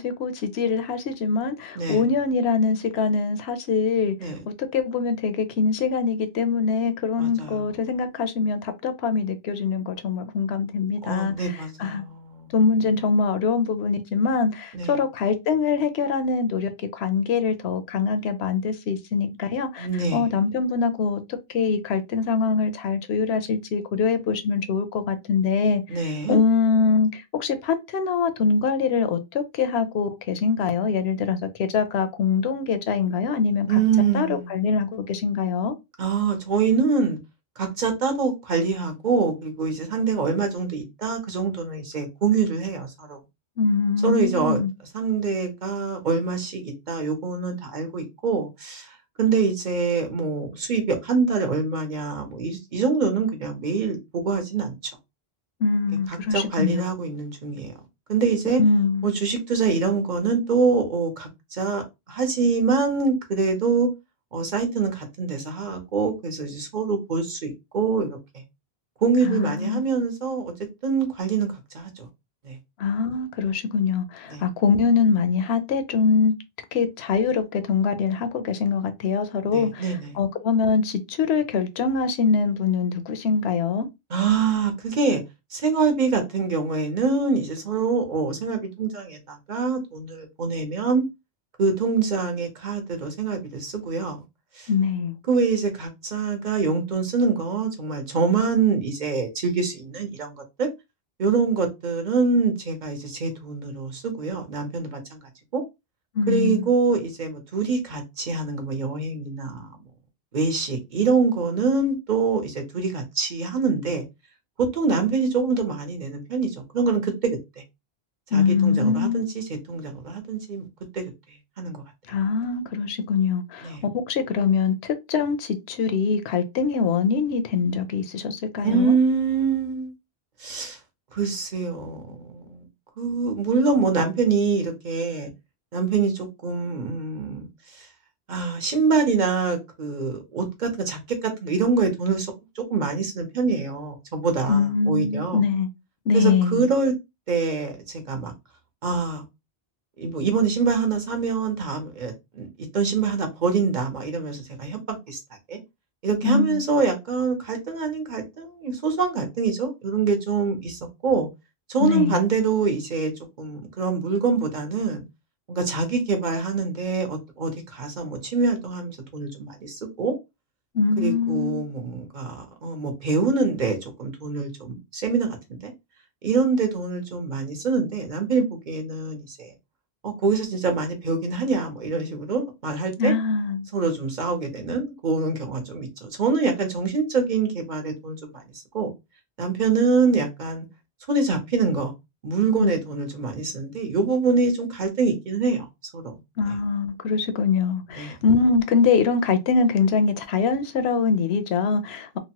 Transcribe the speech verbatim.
가지고 지지를 하시지만 오 네. 년이라는 시간은 사실 네. 어떻게 보면 되게 긴 시간이기 때문에 그런 거를 맞아요. 생각하시면 답답함이 느껴지는 거 정말 어 공감됩니다. 네 아 맞아요. 돈 문제는 정말 어려운 부분이지만 네. 서로 갈등을 해결하는 노력이 관계를 더 강하게 만들 수 있으니까요. 어 네. 남편분하고 어떻게 이 갈등 상황을 잘 조율하실지 고려해 보시면 좋을 것 같은데 네. 음 혹시 파트너와 돈 관리를 어떻게 하고 계신가요? 예를 들어서 계좌가 공동 계좌인가요? 아니면 각자 따로 음. 관리를 하고 계신가요? 아 저희는 각자 따로 관리하고 그리고 이제 상대가 얼마 정도 있다 그 정도는 이제 공유를 해요 서로. 서로 이제 어 음. 상대가 얼마씩 있다 요거는 다 알고 있고 근데 이제 뭐 수입이 한 달에 얼마냐 뭐 이 이 정도는 그냥 매일 보고하진 않죠. 그 음 각자 관리를 그러시군요. 하고 있는 중이에요. 근데 이제 뭐 음. 주식 투자 이런 거는 또 어 각자 하지만 그래도 어 사이트는 같은 데서 하고 그래서 이제 서로 볼 수 있고 이렇게 공유를 많이 아. 하면서 어쨌든 관리는 각자 하죠. 네. 아 그러시군요. 네. 아 공유는 많이 하되 좀 특히 자유롭게 돈 관리를 하고 계신 것 같아요 서로. 네. 네네. 어 그러면 지출을 결정하시는 분은 누구신가요? 아 그게 생활비 같은 경우에는 이제 서로 어 생활비 통장에다가 돈을 보내면 그 통장의 카드로 생활비를 쓰고요. 네. 그 외에 이제 각자가 용돈 쓰는 거 정말 저만 이제 즐길 수 있는 이런 것들 요런 것들은 제가 이제 제 돈으로 쓰고요. 남편도 마찬가지고. 음. 그리고 이제 뭐 둘이 같이 하는 거 뭐 여행이나 뭐 외식 이런 거는 또 이제 둘이 같이 하는데 보통 남편이 조금 더 많이 내는 편이죠. 그런 거는 그때그때 자기 통장으로 음. 하든지 제 통장으로 하든지 뭐 그때그때 하는 것 같아요. 아 그러시군요. 어 네. 혹시 그러면 특정 지출이 갈등의 원인이 된 적이 있으셨을까요? 음. 글쎄요. 그 물론 뭐 남편이 이렇게 남편이 조금 음 아 신발이나 그 옷 같은 거 자켓 같은 거 이런 거에 돈을 조 쪼끔 많이 쓰는 편이에요, 저보다 음 오히려. 네. 그래서 네. 그럴 때 제가 막 '아 이 뭐 이번에 신발 하나 사면 다음에 음 있던 신발 하나 버린다.' 막 이러면서 제가 협박 비슷하게 이렇게 음. 하면서 약간 갈등 아닌 갈등? 소소한 갈등이죠. 요런 게 좀 있었고 저는 네. 반대로 이제 쪼끔 그런 물건보다는 뭔가 자기 계발하는 데 어 어디 가서 뭐 취미 활동하면서 돈을 좀 많이 쓰고 음. 그리고 뭔가 어 뭐 배우는 데 조금 돈을 좀 세미나 같은 데 이런 데 돈을 좀 많이 쓰는데 남편이 보기에는 이제 "어 거기서 진짜 많이 배우긴 하냐." 뭐 이런 식으로 말할 때 아. 서로 좀 싸우게 되는 그런 경우가 좀 있죠. 저는 약간 정신적인 계발에 돈을 좀 많이 쓰고 남편은 약간 손에 잡히는 거 물건에 돈을 좀 많이 쓰는데 요 부분이 좀 갈등이 있기는 해요 서로. 네. 아 그러시군요. 네. 음 근데 이런 갈등은 굉장히 자연스러운 일이죠.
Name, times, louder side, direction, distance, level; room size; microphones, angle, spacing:
voice 1, 0.0-12.0 12.5-33.8 34.1-35.8 43.6-44.7 55.6-56.9 58.6-59.1 69.2-69.8 72.8-76.3 76.7-83.9 94.7-95.2 106.1-106.7 118.3-119.3 122.1-129.0 144.5-145.7 146.1-146.7 156.2-156.6 161.8-162.2 170.7-171.6 183.0-183.7 192.6-192.8 196.4-202.2, left 5 dB, 85° left, 0.8 m, -23 dB
voice 2, 7.2-7.7 11.0-12.5 14.7-15.0 19.8-20.2 25.9-26.4 33.7-34.6 36.0-37.2 37.6-43.2 44.0-44.6 44.9-54.7 56.1-57.7 58.1-58.6 59.0-61.8 62.1-63.9 64.3-68.4 69.0-70.5 70.8-72.1 72.4-72.6 74.3-74.4 79.5-80.1 84.1-85.2 85.5-91.0 91.6-94.2 94.6-94.7 95.3-100.7 101.2-105.2 105.5-105.6 106.3-109.7 110.3-114.0 114.6-117.4 118.3-120.6 120.9-121.1 121.6-121.8 123.6-123.8 128.6-129.9 130.4-130.8 131.1-132.6 133.0-135.3 135.7-137.5 137.8-137.9 138.3-142.3 142.7-145.4 146.1-146.9 147.3-148.3 148.8-149.2 150.0-155.2 155.5-155.6 156.0-161.3 161.7-163.1 163.4-165.0 165.5-170.2 171.0-175.7 176.2-179.5 180.0-183.1 183.7-188.4 188.7-188.9 189.4-190.6 191.1-191.9 192.2-195.7 195.9-196.2 198.0-198.1, right 4 dB, 50° right, 0.8 m, -25 dB
2.9 x 2.1 x 2.8 m
omnidirectional pair, 1.0 m